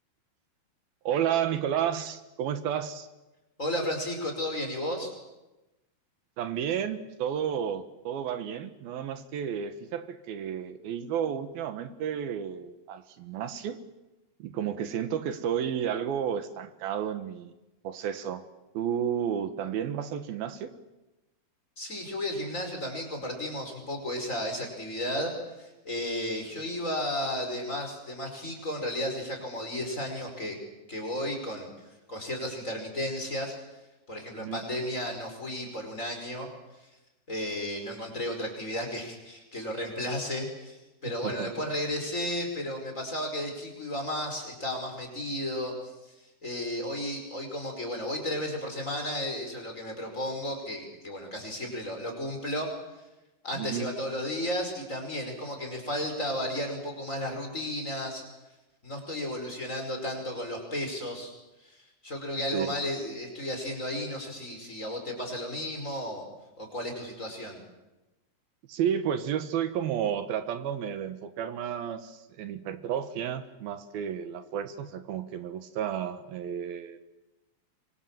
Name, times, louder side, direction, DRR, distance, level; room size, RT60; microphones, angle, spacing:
voice 1, 1.0-3.1 6.4-13.8 14.4-17.5 17.8-18.4 18.7-20.7 34.3-34.6 41.2-41.5 53.5-53.9 62.5-62.8 68.7-77.0, right 9 dB, 80° right, 9 dB, 3.2 m, -32 dB
voice 2, 3.6-5.1 21.8-30.6 30.9-31.7 32.1-33.6 34.1-36.5 36.8-36.9 37.3-46.1 46.4-52.7 53.4-58.2 58.8-61.3 61.6-66.2 66.6-67.6, left 1 dB, 20° left, 3 dB, 5.5 m, -33 dB
26.0 x 25.0 x 7.5 m, 1.0 s
omnidirectional pair, 4.3 m